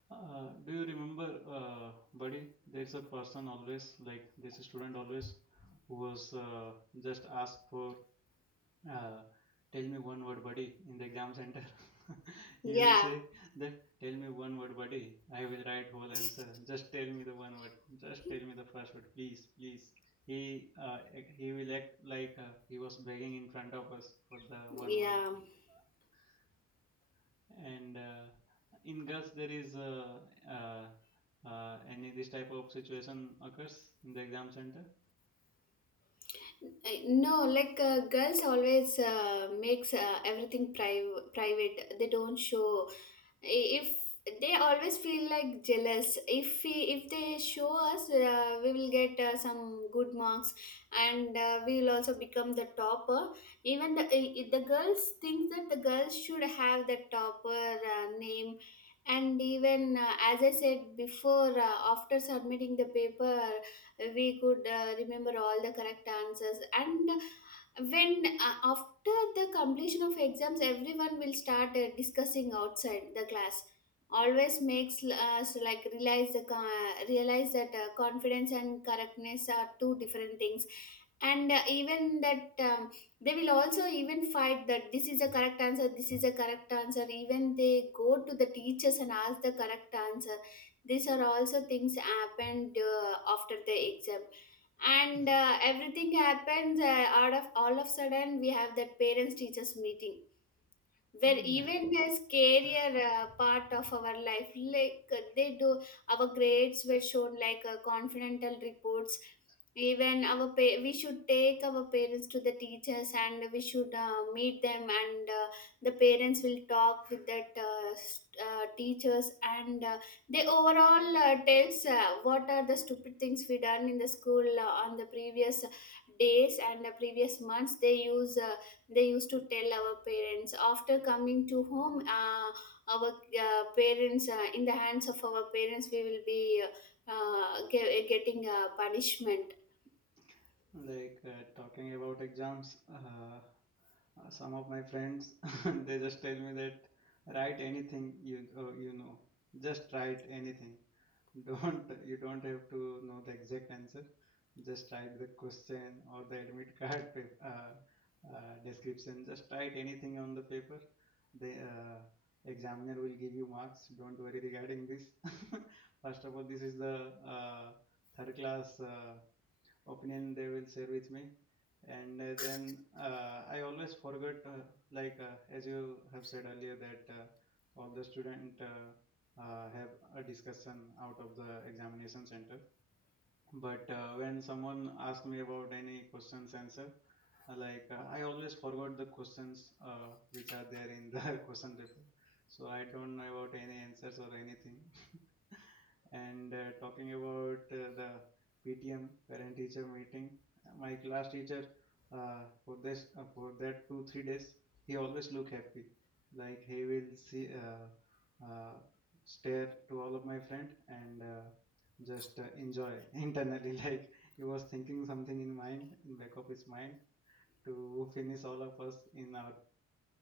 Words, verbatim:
Uh, do you remember, uh, buddy? There's a person always like this student always who was uh, just asked for uh, tell me one word, buddy, in the exam center. He will Yeah, say that tell me one word, buddy. I will write whole answer. Just tell me the one word. Just tell me the first word, please, please. He uh, ac- he will act like uh, he was begging in front of us for the one word. yeah, And uh, in girls, there is uh, uh, uh, any this type of situation occurs in the exam center. I- no, like uh, girls always uh, makes uh, everything pri- private. They don't show. If they always feel like jealous, if we if they show us, uh, we will get uh, some good marks, and uh, we will also become the topper. Even the uh, the girls think that the girls should have the topper uh, name. And even uh, as I said before, uh, after submitting the paper, we could uh, remember all the correct answers. And when uh, after the completion of exams, everyone will start uh, discussing outside the class. Always makes us like realize the co- realize that uh, confidence and correctness are two different things. And uh, even that, um, they will also even fight that this is a correct answer, this is a correct answer. Even they go to the teachers and ask the correct answer. These are also things happened uh, after the exam. And uh, everything happens uh, out of all of sudden we have that parents teachers meeting, where Yeah. even the scarier uh, part of our life, like uh, they do, our grades were shown like uh, confidential reports. Even our pa- we should take our parents to the teachers, and we should uh, meet them, and uh, the parents will talk with that uh, s- uh, teachers. And uh, they overall uh, tells uh, what are the stupid things we done in the school uh, on the previous days and the previous months. They use uh, they used to tell our parents. After coming to home, uh, our uh, parents, uh, in the hands of our parents, we will be uh, uh, ge- getting a punishment. Like uh, talking about exams, uh, uh, some of my friends they just tell me that write anything you uh, you know, just write anything. Don't you don't have to know the exact answer. Just write the question or the admit card pap- uh, uh, description. Just write anything on the paper. The uh, examiner will give you marks. Don't worry regarding this. First of all, this is the uh, third class uh, opinion they will share with me. And uh, then uh, I always forget, uh, like uh, as you have said earlier, that uh, all the student uh, uh, have a discussion out of the examination center. But uh, when someone asks me about any questions answer, uh, like uh, I always forgot the questions uh, which are there in the question paper, so I don't know about any answers or anything. And uh, talking about uh, the P T M, parent teacher meeting, my class teacher, uh, for this uh, for that two three days, he always look happy. Like he will see uh, uh, stare to all of my friend and uh, just uh, enjoy internally. Like he was thinking something in mind, in back of his mind, to finish all of us in our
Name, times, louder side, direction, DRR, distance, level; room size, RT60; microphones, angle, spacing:
voice 1, 0.1-8.0 8.8-9.4 9.7-19.9 20.3-25.2 25.7-25.8 26.1-26.4 27.5-28.4 28.8-30.9 31.4-34.9 95.1-95.3 101.3-101.7 102.6-102.7 106.9-107.0 140.2-140.4 140.7-143.5 144.2-149.2 149.5-150.8 151.3-154.1 154.6-157.8 158.2-160.9 161.3-162.1 162.4-167.7 168.1-169.2 169.6-171.3 171.8-177.3 177.8-178.9 179.4-182.6 183.5-186.9 187.5-195.1 195.5-198.3 198.6-200.3 200.6-201.8 202.1-204.5 204.9-205.8 206.3-207.9 208.4-208.8 209.3-211.5 212.0-217.0 217.3-219.6, right 1 dB, 20° right, -4 dB, 4.0 m, -45 dB
voice 2, 12.6-13.1 16.2-16.3 18.3-18.4 24.7-25.4 36.3-43.1 43.4-43.9 44.3-73.6 74.1-94.5 94.8-100.2 101.1-109.3 109.8-139.5 172.4-172.6, left 3 dB, 30° left, 6 dB, 2.0 m, -32 dB
17.5 x 10.0 x 2.4 m, 0.40 s
cardioid pair, 90°, 30 cm